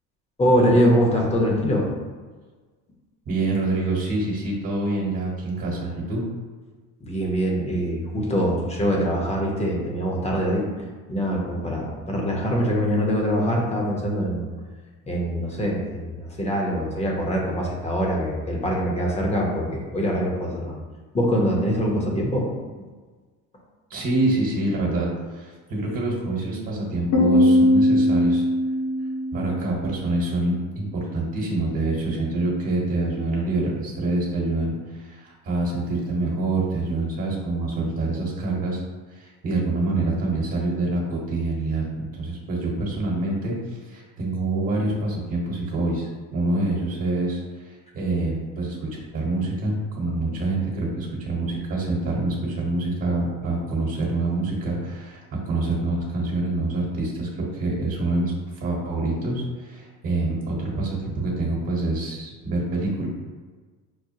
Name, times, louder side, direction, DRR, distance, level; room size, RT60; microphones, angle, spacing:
voice 1, 0.4-1.9 7.0-10.6 11.1-14.5 15.1-20.8 21.1-22.5 50.1-50.4, equal, 15° left, -1 dB, 0.8 m, -23 dB
voice 2, 3.2-6.2 23.9-28.4 29.3-38.8 39.1-63.1, right 2 dB, 40° right, -3 dB, 1.2 m, -26 dB
Piano, 27.1-30.6, left 1 dB, 60° left, 1.1 m, -21 dB
6.2 x 2.1 x 2.7 m, 1.4 s
cardioid pair, 130°, 38 cm